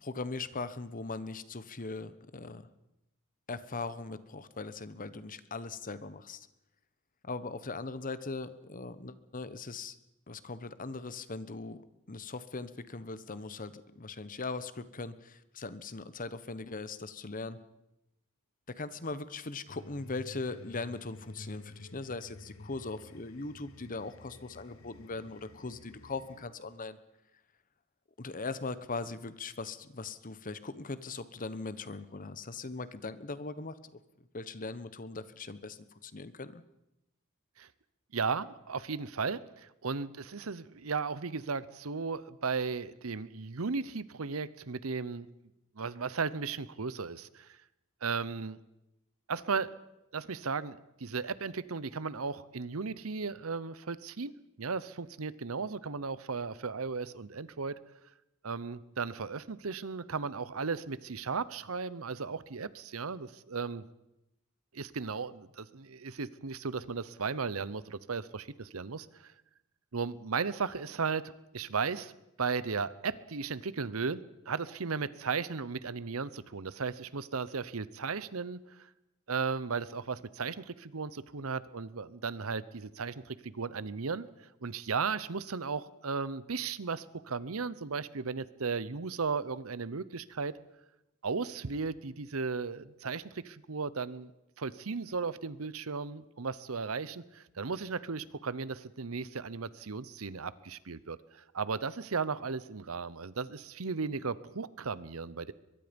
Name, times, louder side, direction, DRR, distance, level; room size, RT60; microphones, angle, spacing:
voice 1, 0.0-2.7 3.5-6.5 7.2-10.0 10.3-11.8 12.1-17.6 18.7-27.0 28.2-36.6, left 3 dB, 40° left, 14 dB, 1.1 m, -40 dB
sound 1, 19.7-26.5, left 2 dB, 70° left, 1.2 m, -52 dB
voice 2, 38.1-45.3 45.8-47.6 48.0-48.6 49.3-49.7 50.1-54.3 54.6-57.8 58.4-63.8 64.7-69.3 69.9-72.1 72.4-74.2 74.5-78.9 79.3-90.5 91.2-94.3 94.6-105.5, right 5 dB, 85° right, 17 dB, 0.9 m, -35 dB
23.0 x 22.0 x 5.3 m, 0.88 s
head